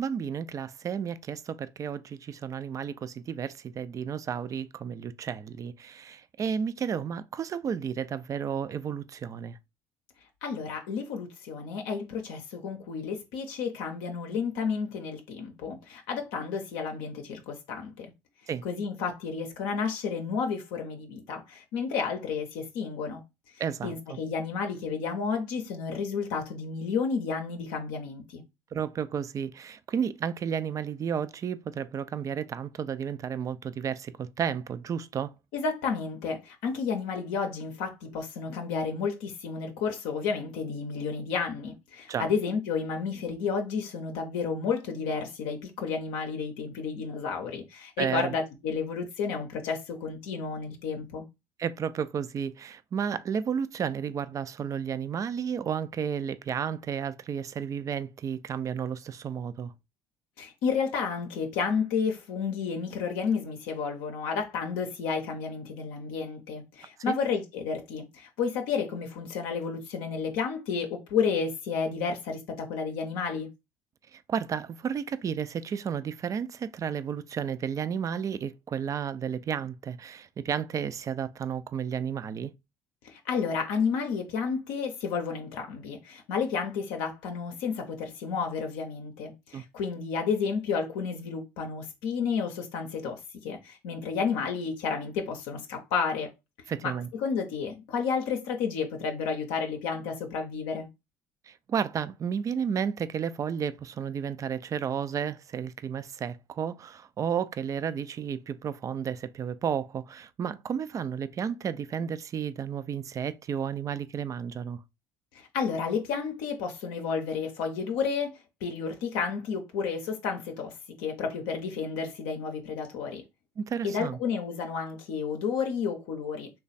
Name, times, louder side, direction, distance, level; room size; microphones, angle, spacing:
voice 1, 0.0-9.6 18.5-18.6 23.6-24.2 28.7-35.3 42.1-42.3 48.0-48.3 51.6-59.7 67.1-67.2 74.1-82.5 89.5-89.6 96.7-97.1 101.5-114.8 123.6-124.2, right 7 dB, 40° right, 0.3 m, -32 dB
voice 2, 10.4-18.1 18.6-23.2 23.8-28.4 35.5-51.2 60.4-73.5 83.0-96.3 96.8-100.9 115.3-123.2 123.8-126.5, left 5 dB, 75° left, 0.6 m, -31 dB
3.1 x 2.2 x 3.9 m
hypercardioid pair, 60°, 9 cm